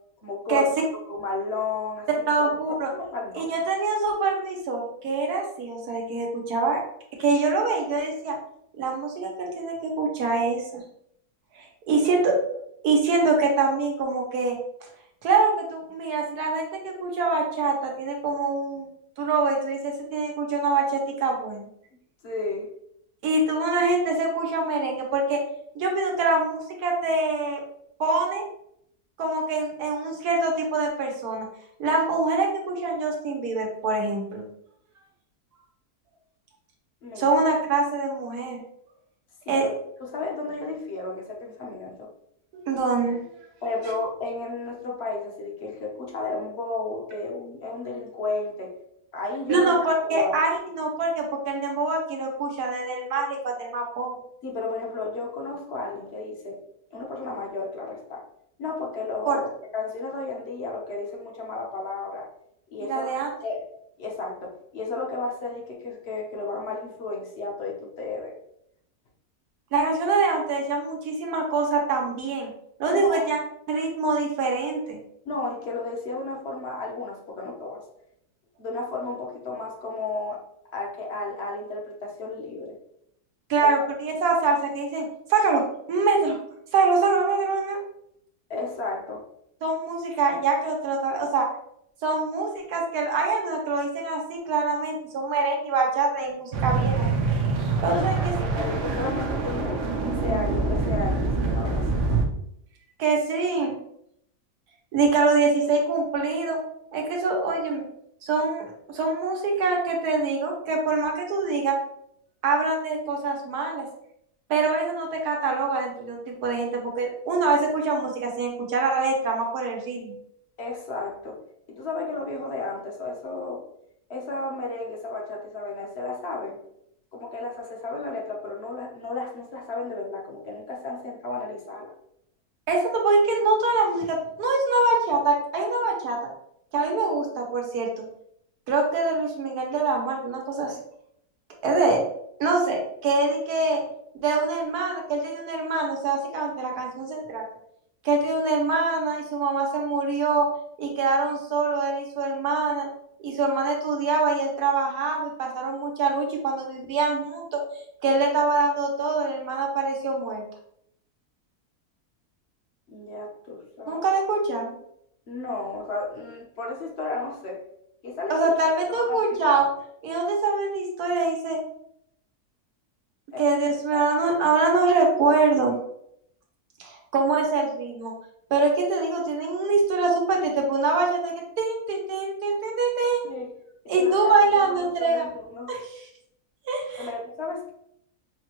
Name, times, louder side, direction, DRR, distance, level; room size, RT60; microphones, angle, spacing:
voice 1, 0.2-0.7 1.1-2.1 2.4-3.5 22.2-22.7 37.0-37.4 39.5-39.8 40.1-42.1 43.6-48.7 49.1-49.7 50.1-50.3 54.4-56.6 56.9-58.2 58.6-59.5 59.7-62.3 62.7-63.7 64.0-68.3 72.9-73.3 75.2-77.8 78.6-80.4 80.7-82.8 83.6-83.7 88.5-89.2 97.9-102.0 120.6-121.4 121.7-123.6 124.1-126.6 127.1-131.9 162.9-164.0 165.3-167.6 168.0-168.5 168.9-169.2 169.5-169.6 173.3-173.4 173.9-174.1 183.2-183.5 184.0-185.7 187.0-187.7, left 3 dB, 50° left, 0 dB, 1.0 m, -33 dB
voice 2, 2.3-2.9 3.3-6.8 7.2-8.4 8.8-10.8 11.6-12.4 12.8-14.6 15.2-18.9 19.2-21.7 23.2-25.4 25.7-27.6 28.0-28.4 29.2-31.5 31.8-34.4 37.2-38.6 39.5-39.7 42.5-43.2 49.5-54.1 59.3-59.4 62.8-63.3 69.7-72.5 72.8-73.4 73.7-75.0 83.5-85.6 85.9-86.4 86.7-87.8 89.6-91.5 92.0-97.0 97.8-98.3 103.0-103.8 104.9-106.6 106.9-107.9 108.2-111.8 112.4-113.9 114.5-120.1 132.7-136.2 136.7-137.9 138.7-140.7 141.6-142.0 142.4-143.8 144.2-147.4 148.0-150.5 150.8-152.9 153.2-157.6 158.0-160.4 163.9-164.7 168.3-169.7 170.0-171.6 173.4-175.7 176.8-178.1 178.5-183.2 183.9-185.3 185.7-185.8 186.7-187.1, right 3 dB, 85° right, 1 dB, 1.4 m, -24 dB
sound 1, 96.5-102.2, right 3 dB, 65° right, 0.8 m, -25 dB
5.7 x 2.2 x 2.9 m, 0.72 s
omnidirectional pair, 1.6 m